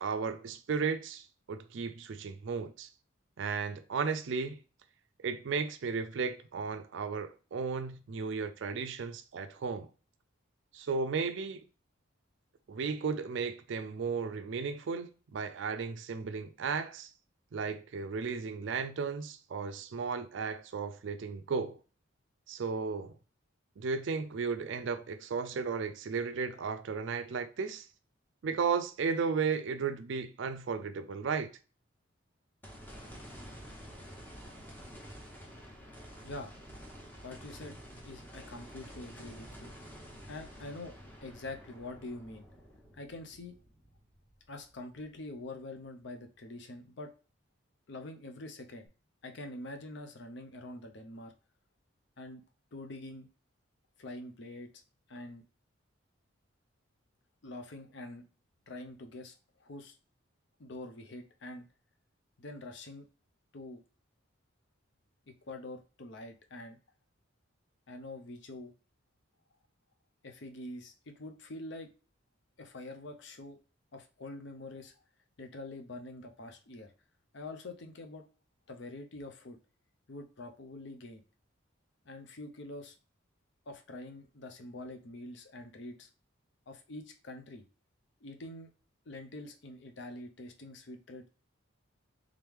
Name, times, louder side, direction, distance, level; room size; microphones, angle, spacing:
voice 1, 0.0-2.9 3.4-4.6 5.2-9.9 10.7-11.6 12.7-17.1 17.5-21.8 22.5-23.1 23.8-27.9 28.4-31.5, right 5 dB, 65° right, 0.4 m, -34 dB
sound 1, 32.6-45.0 45.4-45.5 48.9-49.0, equal, 10° left, 0.8 m, -50 dB
voice 2, 37.2-37.8 38.0-39.7 40.3-40.9 41.2-42.5 42.9-43.5 44.5-47.1 47.9-48.9 49.2-51.3 52.2-52.4 52.7-53.3 54.0-54.7 55.1-55.4 57.4-58.2 58.7-60.0 60.6-61.7 62.4-63.1 63.5-63.8 65.3-66.8 67.9-68.7 70.2-71.9 72.6-73.6 73.9-75.0 75.4-76.9 77.3-78.3 78.7-79.6 80.1-81.2 82.0-83.0 83.7-86.1 86.7-87.6 88.2-88.7 89.1-91.3, left 2 dB, 60° left, 0.6 m, -45 dB
3.6 x 3.1 x 3.5 m
head